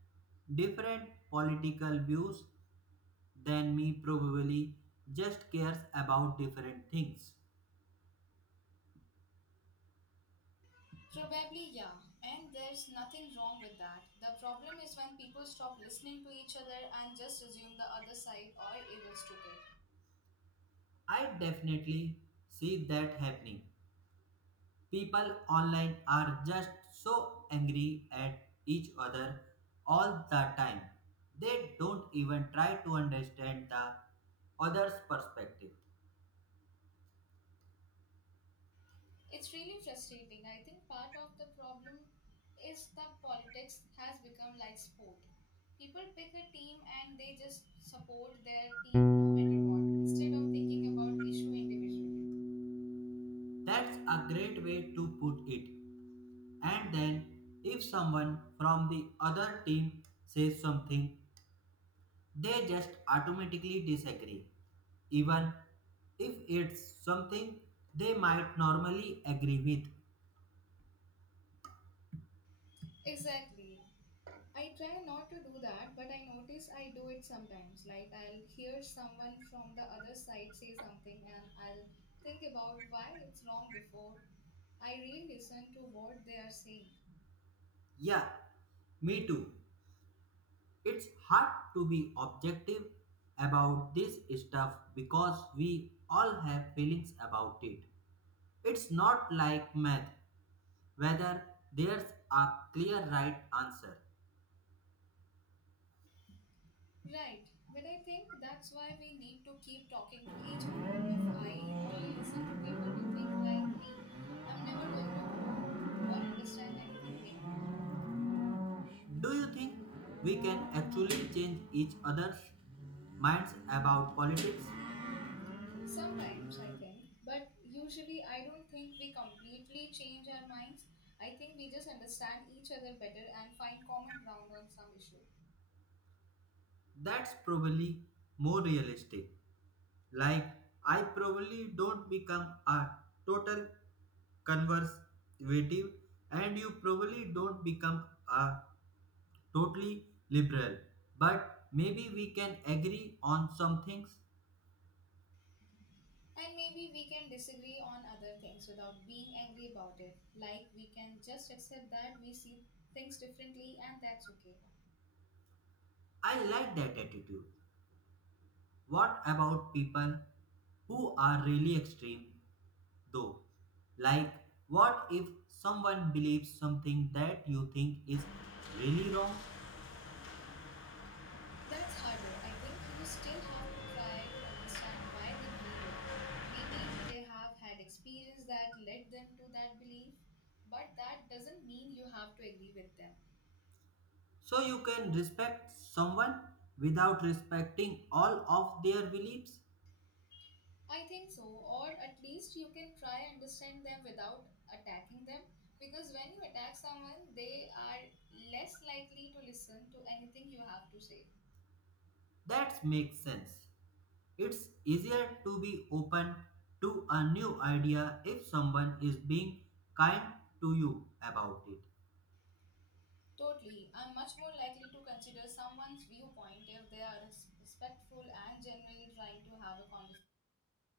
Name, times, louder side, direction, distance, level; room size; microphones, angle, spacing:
voice 1, 0.5-2.4 3.4-4.7 5.1-7.2 21.1-22.1 22.6-23.6 24.9-28.4 28.7-29.4 29.9-30.9 31.3-34.0 34.6-35.7 48.7-48.8 53.7-55.7 56.6-57.3 57.6-60.0 60.3-61.2 62.3-64.4 65.1-65.6 66.2-67.6 67.9-69.9 74.3-74.4 83.7-83.8 88.0-88.5 89.0-89.6 90.8-92.9 93.4-97.8 98.6-100.1 101.0-104.0 119.1-119.8 120.2-122.5 123.2-124.7 137.0-138.0 138.4-139.3 140.1-143.0 143.3-143.8 144.5-145.0 145.4-146.0 146.3-148.7 149.5-150.0 150.3-150.8 151.2-154.1 166.2-167.5 168.9-170.2 170.9-172.4 173.1-173.4 174.0-174.4 174.7-178.3 178.7-179.5 194.5-196.5 196.8-199.6 212.5-213.5 214.4-216.4 216.8-219.6 220.0-221.8, right 4 dB, 90° right, 0.7 m, -35 dB
voice 2, 10.7-19.7 39.3-42.1 42.6-45.4 45.8-52.2 72.7-73.9 74.5-82.0 82.2-84.2 84.8-87.0 106.3-106.4 107.0-115.7 116.1-117.5 125.5-135.2 155.6-156.0 156.3-162.6 162.9-164.6 180.8-181.0 181.6-190.1 190.6-193.1 200.3-200.6 200.9-205.5 205.8-211.2 223.4-230.2, left 2 dB, 50° left, 1.5 m, -48 dB
Bass guitar, 48.9-57.0, left 1 dB, 5° left, 0.3 m, -35 dB
sound 1, 110.3-126.8, equal, 25° right, 1.0 m, -42 dB
sound 2, 178.1-187.1, left 3 dB, 75° left, 0.8 m, -46 dB
8.8 x 4.3 x 2.6 m
head